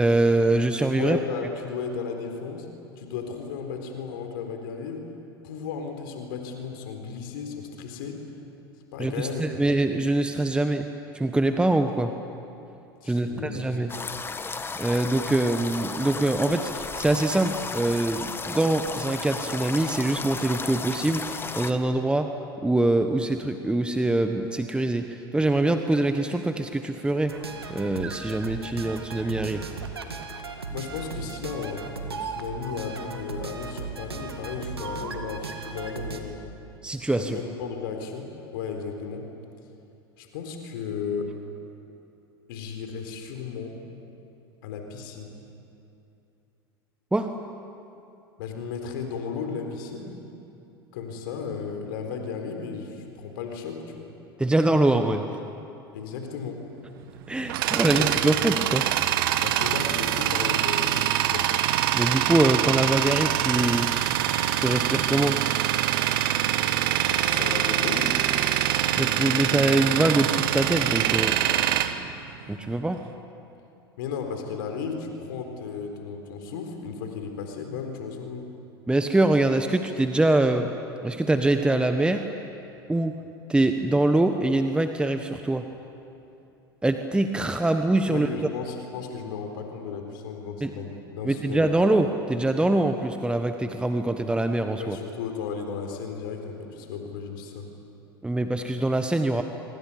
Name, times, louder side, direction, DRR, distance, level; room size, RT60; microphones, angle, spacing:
voice 1, 0.0-1.2 9.0-10.9 11.1-12.1 13.1-13.9 14.8-22.3 22.6-27.3 27.7-29.6 36.8-37.4 47.1-47.3 54.4-55.2 57.3-58.9 61.9-63.9 64.6-65.4 69.0-71.4 72.5-73.0 78.9-80.7 81.0-82.2 82.9-83.2 83.5-85.6 86.8-88.3 90.6-90.7 91.2-95.0 98.2-99.4, right 2 dB, 5° right, 7 dB, 1.4 m, -24 dB
voice 2, 0.9-2.7 3.0-5.0 5.4-8.2 8.9-9.7 13.0-13.6 30.7-36.4 37.2-39.3 40.2-41.3 42.5-43.8 44.6-45.3 48.4-50.2 50.9-54.1 55.9-56.6 57.7-58.3 59.4-61.6 67.1-68.1 74.0-78.5 88.1-91.8 94.8-97.7, left 6 dB, 65° left, 4 dB, 4.0 m, -34 dB
sound 1, 13.9-21.7, left 4 dB, 20° left, 1.5 m, -34 dB
sound 2, 27.2-36.2, right 4 dB, 90° right, 2.1 m, -36 dB
Tools, 57.0-72.8, right 12 dB, 65° right, 1.4 m, -24 dB
26.0 x 24.5 x 8.6 m, 2.8 s
hypercardioid pair, 80°, 13 cm